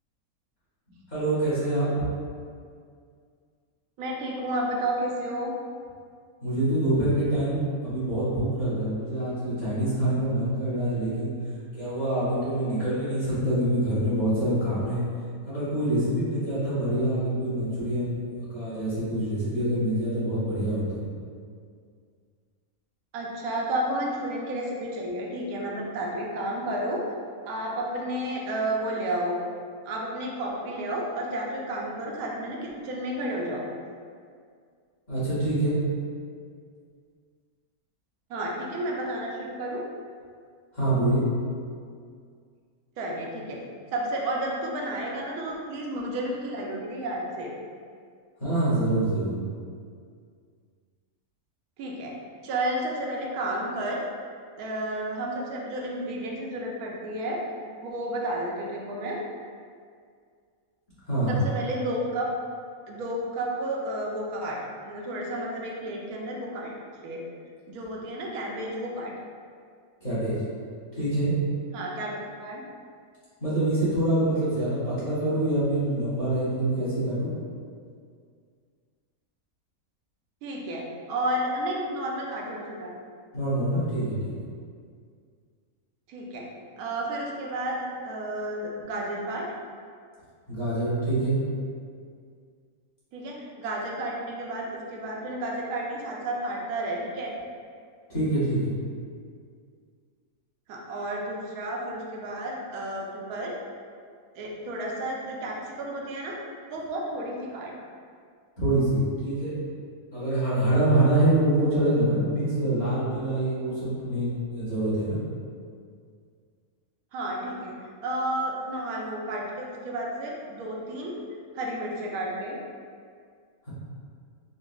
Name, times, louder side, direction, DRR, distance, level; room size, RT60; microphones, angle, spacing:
voice 1, 1.1-1.9 6.4-11.3 11.8-15.0 15.4-21.0 35.1-35.8 40.7-41.2 48.4-49.4 61.1-61.4 70.0-70.4 70.9-71.3 73.4-77.3 83.3-84.3 90.5-91.4 98.1-98.7 108.6-109.5 110.1-115.2 123.6-123.7, right 1 dB, 35° left, -12 dB, 1.0 m, -25 dB
voice 2, 4.0-5.5 23.1-27.0 27.5-29.4 29.9-33.7 38.3-39.8 43.0-43.6 43.9-47.5 51.8-52.1 52.4-54.0 54.6-57.4 57.8-59.2 61.3-62.3 62.9-66.7 67.0-67.2 67.7-69.1 71.7-72.6 80.4-82.9 86.1-86.5 86.8-89.5 93.1-97.3 100.7-103.5 104.3-106.4 106.7-107.7 117.1-117.8 118.0-121.2 121.5-122.6, right 1 dB, 85° right, -2 dB, 1.1 m, -31 dB
3.8 x 2.5 x 2.3 m, 2.1 s
omnidirectional pair, 1.5 m